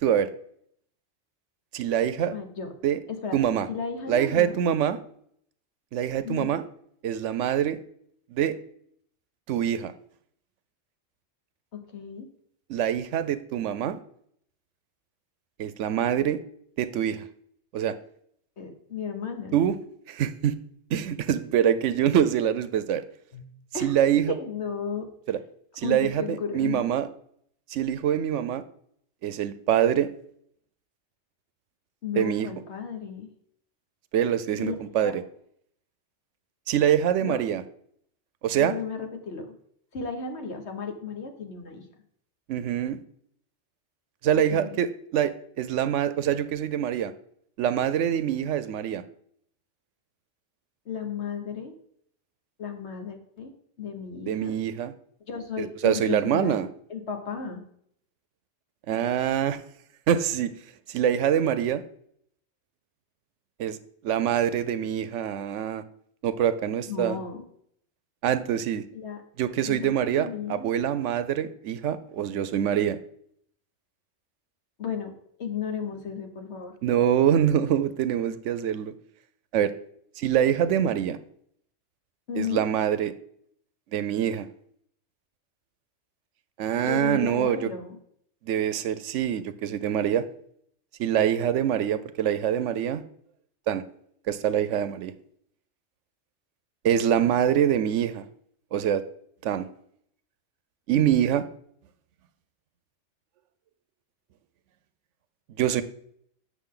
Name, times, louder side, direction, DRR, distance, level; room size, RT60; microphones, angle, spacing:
voice 1, 0.0-0.3 1.7-2.3 2.8-3.0 3.3-3.7 4.1-5.0 5.9-6.6 7.0-7.8 8.3-8.6 9.5-9.9 12.7-14.0 15.6-16.4 16.8-17.3 17.7-18.0 19.5-19.8 20.1-20.6 20.9-23.0 23.8-24.3 25.3-25.4 25.8-27.1 27.7-28.6 29.2-30.1 32.2-32.5 34.1-35.2 36.7-37.6 38.4-38.8 42.5-43.0 44.2-47.1 47.6-49.0 54.3-54.9 55.6-56.7 58.9-59.6 60.1-60.5 60.9-61.8 63.6-63.8 64.0-65.8 66.2-67.2 68.2-68.8 69.4-73.0 76.8-78.9 79.5-79.7 80.2-81.2 82.4-83.1 83.9-84.5 86.6-87.7 88.4-90.3 91.0-93.0 93.7-93.8 94.3-95.1 96.8-98.3 98.7-99.0 99.4-99.7 100.9-101.5 105.6-105.8, right 9 dB, 85° right, 13 dB, 0.9 m, -25 dB
voice 2, 2.3-2.7 3.1-3.4 3.7-4.6 6.2-6.6 11.7-12.3 18.6-19.6 23.3-23.4 23.7-24.0 24.3-25.1 25.8-26.9 32.0-33.3 34.6-34.7 35.0-35.1 37.2-37.6 38.6-39.5 39.9-41.8 44.3-44.8 50.9-51.7 52.6-53.5 53.8-54.5 55.3-56.6 56.9-57.6 66.9-67.4 68.9-69.2 69.7-70.7 74.8-75.1 75.4-76.7 82.3-82.6 86.8-88.0, left 6 dB, 65° left, 5 dB, 1.4 m, -34 dB
8.4 x 6.5 x 3.8 m, 0.67 s
omnidirectional pair, 1.2 m